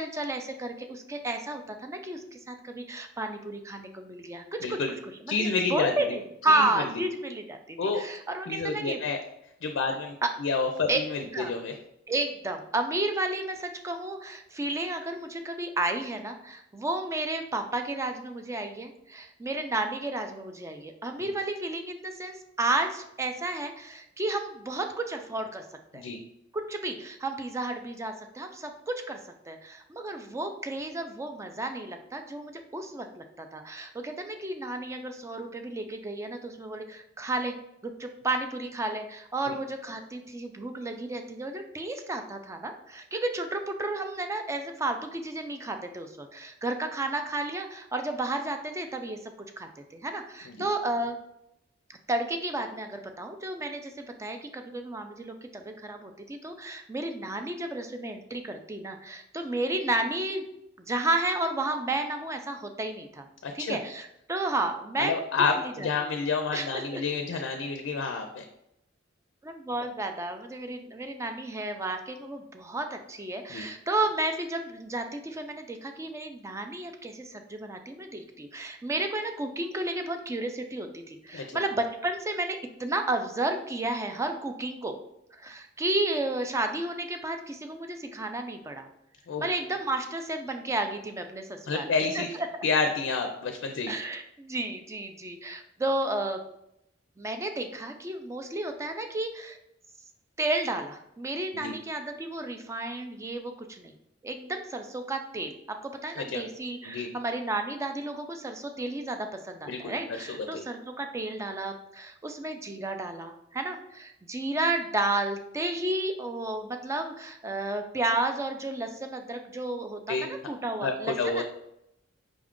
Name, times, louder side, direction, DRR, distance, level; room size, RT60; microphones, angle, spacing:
voice 1, 0.0-4.8 5.2-9.0 10.2-10.3 10.9-11.0 11.3-11.5 12.1-25.7 25.9-26.0 26.5-37.6 37.8-49.2 49.6-51.2 52.1-60.4 60.8-63.3 63.5-65.1 65.6-65.9 66.5-67.0 67.3-67.4 69.4-85.0 85.4-88.9 89.4-92.5 93.9-96.4 97.2-99.6 100.4-103.9 104.2-121.4, right 2 dB, 15° right, 6 dB, 0.4 m, -32 dB
voice 2, 4.6-4.9 5.3-5.9 6.5-6.9 7.8-8.0 8.5-9.2 9.6-10.1 10.4-11.7 25.9-26.2 39.5-39.6 50.5-50.6 63.4-63.8 65.0-68.4 73.5-73.7 81.3-81.5 89.3-89.5 91.7-92.3 92.6-93.9 101.5-101.7 106.2-106.4 106.8-107.1 109.7-110.3 110.5-110.6 120.1-120.3 120.8-121.4, left 4 dB, 75° left, 5 dB, 0.4 m, -29 dB
5.1 x 2.4 x 3.6 m, 0.81 s
head